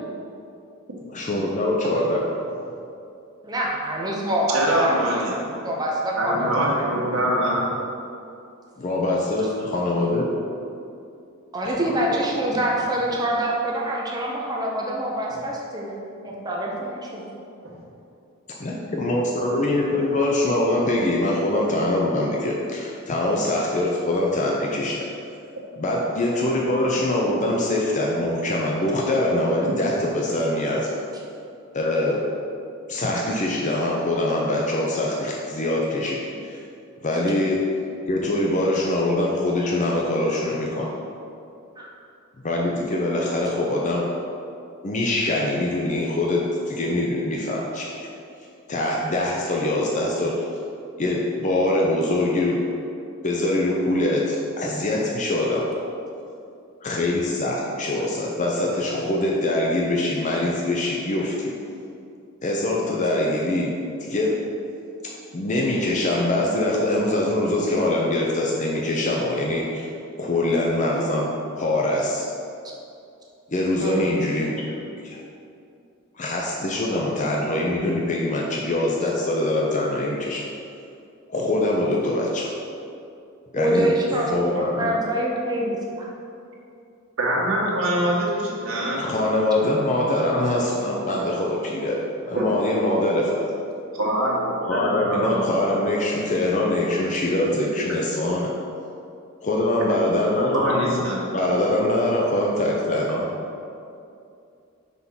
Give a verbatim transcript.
شرطه و چهارده. نه هنوز واقعا چرا وابسته خانواده وابسته خانواده آره دیگه بچه شانزده سال چهارده سال همچنان به خانواده وابسته است دیگه مختلف نشد نه مصاحبه باش واقعا بگی من خودم تنها بودم دیگه تمام سختی رو خودم تنها کشیدم بعد یه طوری بارشون آوردم سیف در محکمت دختر نه ولی ده تا پسر میاد سختی کشیدم هم خودم هم بچه هم سختی زیاد کشیدیم ولی یه طوری بارشون آوردم خودشون همه کاراشونو میکنن ولی دیگه بالاخره خب آدم میشکنی میدونی خودت دیگه میدونی میفهمی چی میگه ده, ده سال یازده سال یه بار بزرگی رو بذاری رو کولت اذیت میشه آدم خیلی سخت میشه واسه وسطش خودت درگیر بشی مریض بشی بیفتی هزار تا درگیری دیگه نمیکشم بعضی وقتا امروز از اون روزاست که حالم گرفته است نمیکشم یعنی کلا مغزم پاره است یه روزانی اینجوری میتونم بگم خسته شدم تنهایی میدونی پگی من چه یازده ساله دارم تنهایی میکشم خودم و دو تا بچه یعنی خانواده خانواده مادرم هستم بنده خدا پیره ما یه مادر فقط خواهرم اینا خواهرم یکشون تهران یکشون شیراز یکشون اصفهانه خود من برادر ندارم برادرم ندارم خودم تک تنها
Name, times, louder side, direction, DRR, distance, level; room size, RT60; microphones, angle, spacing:
voice 1, 1.1-2.2 8.8-10.3 11.6-12.2 18.6-25.0 25.8-30.9 31.7-32.2 32.9-36.2 36.4-36.6 37.0-37.6 38.1-40.9 42.4-44.0 44.8-48.1 48.7-50.3 51.0-52.6 53.2-55.6 56.8-61.5 62.4-63.8 64.0-64.3 65.3-69.9 70.2-71.3 71.6-72.3 73.5-74.8 75.0-75.2 76.2-80.4 81.3-82.4 83.5-84.9 89.0-92.0 92.3-93.4 94.7-98.5 99.4-100.8 101.3-103.3, left 1 dB, 35° left, -2 dB, 0.6 m, -23 dB
voice 2, 3.4-6.9 11.5-15.9 16.2-17.2 41.8-41.9 73.8-74.2 83.5-86.1, right 1 dB, 20° right, -3 dB, 0.8 m, -26 dB
voice 3, 4.5-5.3 6.2-7.7 17.6-17.7 87.2-89.0 92.3-92.5 93.9-95.5 100.5-101.6, right 1 dB, 70° right, -4 dB, 1.4 m, -24 dB
5.9 x 3.7 x 5.7 m, 2.5 s
head